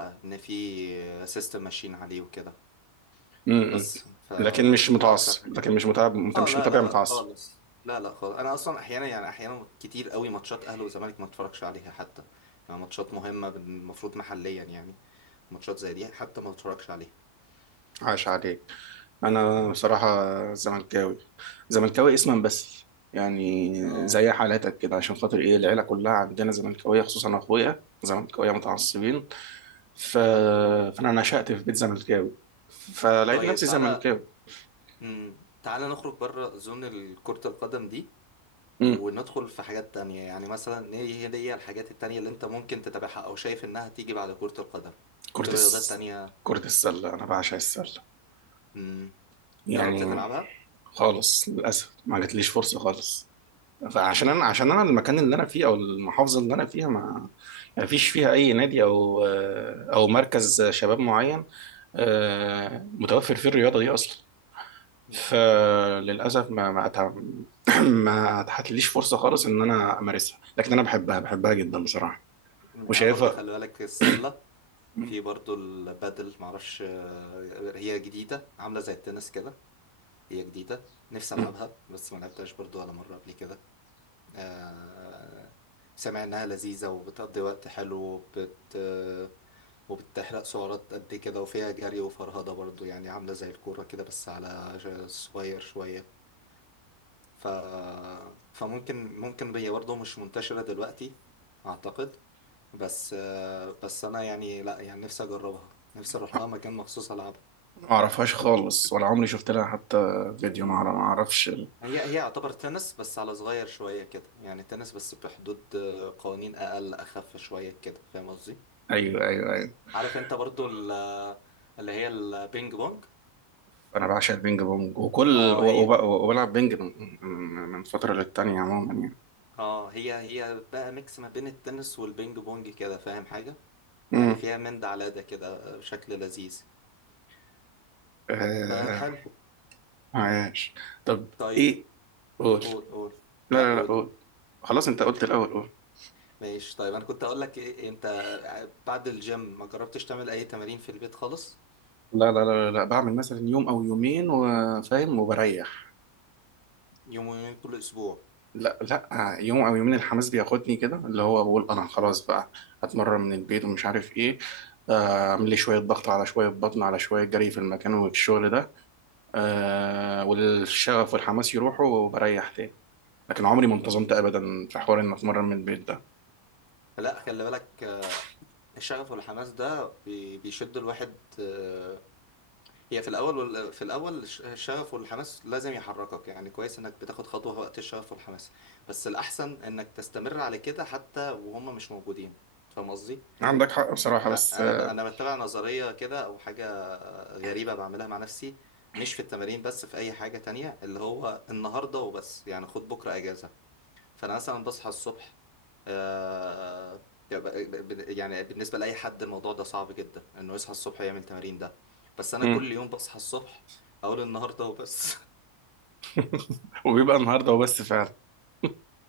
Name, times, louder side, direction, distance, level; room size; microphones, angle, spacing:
voice 1, 0.0-2.6 3.7-5.2 6.3-7.5 7.8-17.1 19.3-19.7 23.8-24.2 33.3-34.0 35.0-38.1 38.9-44.9 45.2-46.3 48.7-49.1 49.7-50.5 54.0-54.4 65.1-65.4 72.7-74.3 75.1-79.5 80.3-80.8 81.1-83.6 84.3-85.5 86.0-96.0 97.4-101.1 101.6-102.2 102.7-107.4 110.6-110.9 111.8-118.6 119.9-121.4 121.8-123.0 125.3-125.9 129.6-133.6 134.2-136.6 137.3-137.4 138.7-139.3 141.4-141.7 142.6-143.1 143.5-144.0 146.4-151.5 157.1-158.2 169.5-169.7 173.8-174.2 177.0-178.3 178.7-182.0 182.9-192.3 192.8-193.5 194.2-198.5 199.0-203.5 204.2-205.3 205.9-207.0 207.3-211.7 212.2-213.6 214.0-215.2, left 3 dB, 45° left, 1.1 m, -35 dB
voice 2, 3.5-3.9 4.4-7.2 18.0-22.8 23.1-27.8 28.0-29.7 30.0-32.3 32.8-34.2 34.5-34.6 38.8-39.0 45.3-45.9 46.5-48.0 49.7-50.2 50.9-53.2 53.8-64.2 64.5-64.8 65.1-72.2 72.9-73.3 74.0-74.2 75.0-75.1 81.4-81.5 107.8-112.0 118.9-120.3 123.9-129.1 134.1-134.4 138.3-139.0 140.1-141.3 141.6-141.7 142.4-142.7 143.5-144.0 144.6-145.7 146.0-146.1 152.1-155.8 158.5-168.7 169.3-172.7 173.3-176.0 178.0-178.3 193.4-194.9 197.4-197.5 198.9-199.1 212.4-212.6 216.0-218.1 218.6-218.7, right 9 dB, 65° right, 1.0 m, -24 dB
6.7 x 6.3 x 5.7 m
omnidirectional pair, 1.6 m